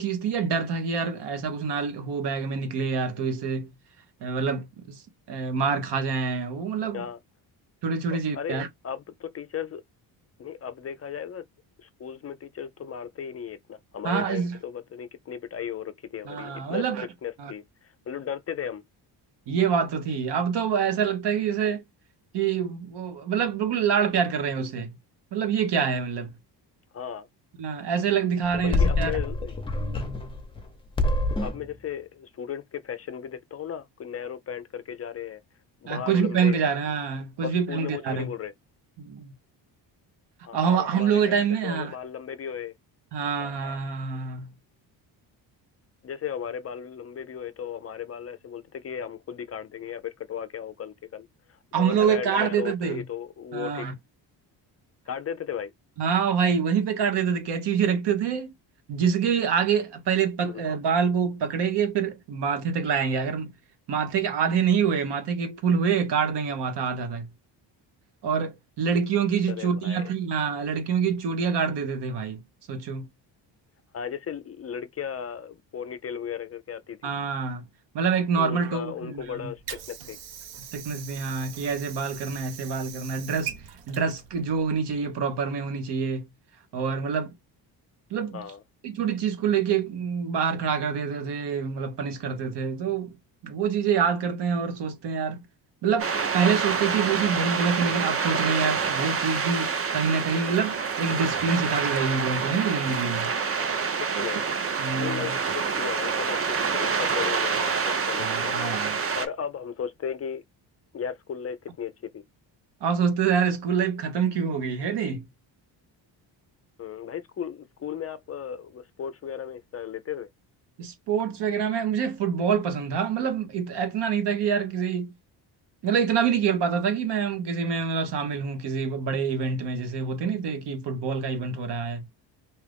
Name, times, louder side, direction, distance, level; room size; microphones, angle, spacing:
voice 1, 0.0-3.7 4.2-5.0 5.3-7.0 7.8-8.7 14.0-14.6 16.3-17.1 17.4-17.5 19.5-21.8 22.3-24.9 25.3-26.3 27.6-29.1 29.8-30.1 35.8-38.3 39.0-39.3 40.5-41.9 43.1-44.5 51.7-53.0 53.5-53.9 56.0-58.5 58.9-63.5 63.9-67.3 68.2-72.4 72.7-73.1 77.0-77.6 77.9-79.5 80.7-83.5 83.9-86.2 86.7-87.3 88.1-88.4 88.8-93.1 93.4-95.4 95.8-103.3 104.1-104.3 104.8-105.3 108.2-109.0 112.8-115.2 120.8-125.1 125.8-132.0, right 6 dB, 70° right, 1.1 m, -26 dB
voice 2, 8.1-9.8 10.4-11.4 11.8-16.9 17.2-18.8 26.9-27.3 28.6-29.6 31.4-35.4 35.8-36.9 37.4-38.5 40.4-42.7 43.4-43.6 46.0-53.9 55.1-55.7 60.4-60.7 69.5-70.1 73.9-77.1 78.4-80.2 88.3-88.6 100.3-100.4 104.2-104.5 104.8-110.4 110.9-112.2 116.8-120.3, left 8 dB, 35° left, 0.4 m, -36 dB
sound 1, 28.4-30.7 31.0-31.7, left 2 dB, 10° left, 0.8 m, -26 dB
Water / Sink (filling or washing), 79.2-85.2, right 9 dB, 90° right, 0.8 m, -42 dB
sound 2, 96.0-109.3, right 5 dB, 30° right, 0.6 m, -27 dB
2.8 x 2.5 x 3.3 m
cardioid pair, 110°, 44 cm